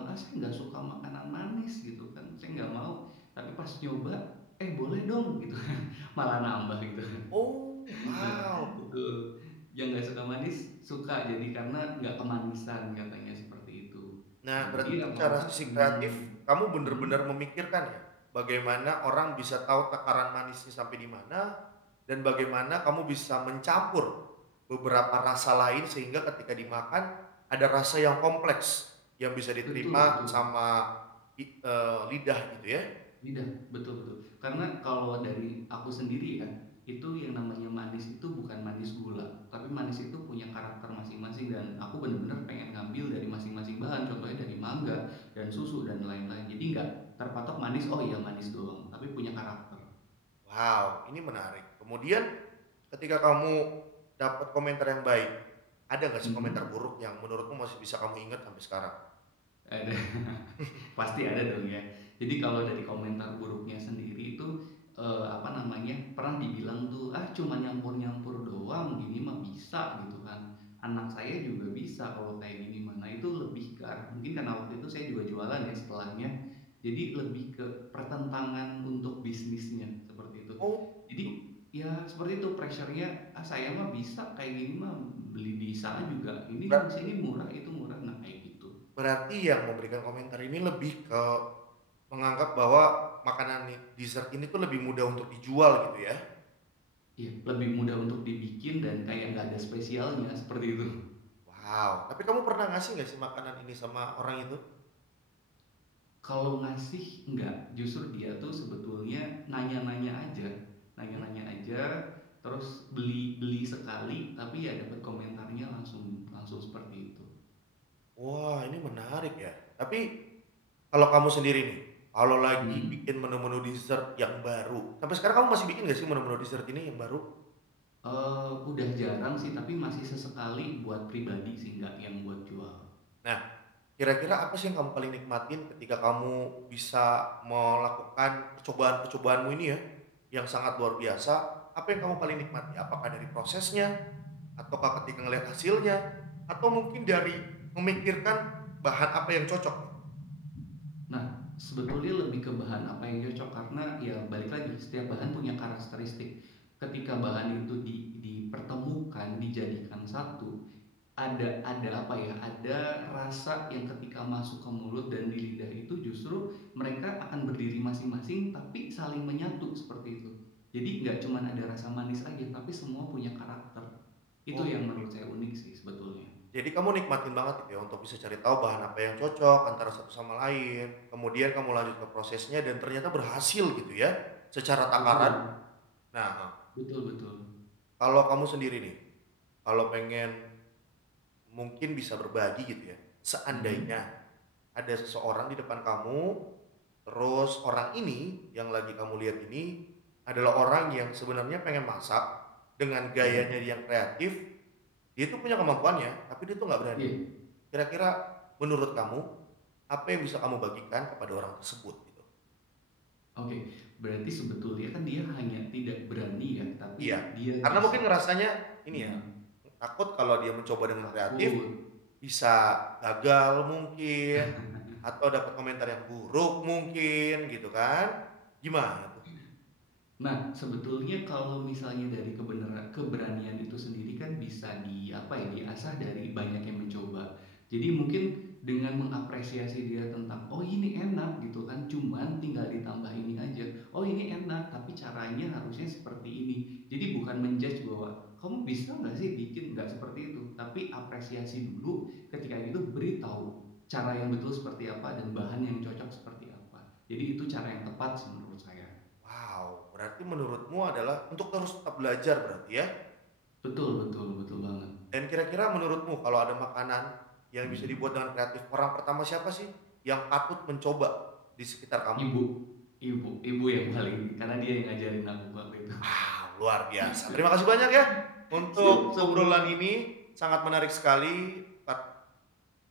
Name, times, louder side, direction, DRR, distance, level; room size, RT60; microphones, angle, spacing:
voice 1, 0.0-4.2 4.6-7.2 7.9-14.2 14.6-16.3 16.8-17.1 29.6-30.3 33.2-34.1 34.4-36.5 36.9-46.9 47.2-49.5 56.2-56.6 59.7-60.4 60.7-70.5 70.8-76.3 76.8-79.9 80.2-80.6 81.1-81.3 81.7-88.7 97.2-101.0 106.2-110.5 111.0-112.0 112.4-117.3 122.6-122.9 128.0-132.8 151.1-151.3 151.6-156.1 156.4-160.5 161.2-170.3 170.7-173.8 174.5-176.3 184.9-185.4 186.7-187.4 193.5-193.9 203.2-203.4 206.9-207.1 213.3-218.0 218.9-219.2 221.0-221.7 224.3-225.0 229.3-229.5 230.2-238.3 238.6-244.6 245.0-246.6 246.9-248.1 248.4-253.5 253.9-255.9 256.4-256.8 257.1-258.9 263.6-264.9 267.6-267.9 272.2-272.4 273.0-276.0 277.0-277.4 277.9-278.2 278.5-279.7, equal, 75° left, 1 dB, 0.9 m, -36 dB
voice 2, 7.3-8.7 14.4-14.8 15.2-16.1 16.5-18.0 18.3-21.5 22.1-24.1 24.7-26.2 26.5-27.1 27.5-28.8 29.2-30.9 31.6-32.9 50.5-52.3 53.0-53.7 54.2-55.3 55.9-58.9 60.6-60.7 80.6-80.8 86.7-86.8 89.0-91.4 92.1-92.9 93.2-96.2 101.5-104.6 111.1-111.3 118.2-120.1 120.9-121.8 122.1-122.8 123.1-127.2 133.2-133.4 134.0-137.9 138.2-139.8 140.3-141.4 141.9-143.9 144.8-144.9 145.2-146.0 146.6-147.4 147.8-148.4 148.8-149.7 174.5-174.6 176.5-184.1 184.5-185.4 186.1-186.5 188.0-188.9 189.7-190.5 191.5-193.0 193.2-194.0 194.8-196.4 197.1-199.7 200.3-202.2 202.8-204.4 205.2-206.2 206.4-207.0 207.7-208.2 208.6-209.3 209.9-211.9 217.0-217.2 217.6-218.6 218.9-219.2 220.2-221.5 222.2-224.5 225.0-228.1 228.6-229.1 259.3-262.9 265.1-267.1 267.5-269.7 270.1-270.4 270.7-271.1 271.6-272.2 276.0-278.1 278.5-279.0 279.3-280.0 280.4-281.6 281.9-282.0, right 4 dB, 40° right, 7 dB, 0.3 m, -29 dB
sound 1, 141.9-151.9, equal, 50° left, 0.4 m, -45 dB
4.8 x 2.9 x 3.6 m, 0.84 s
head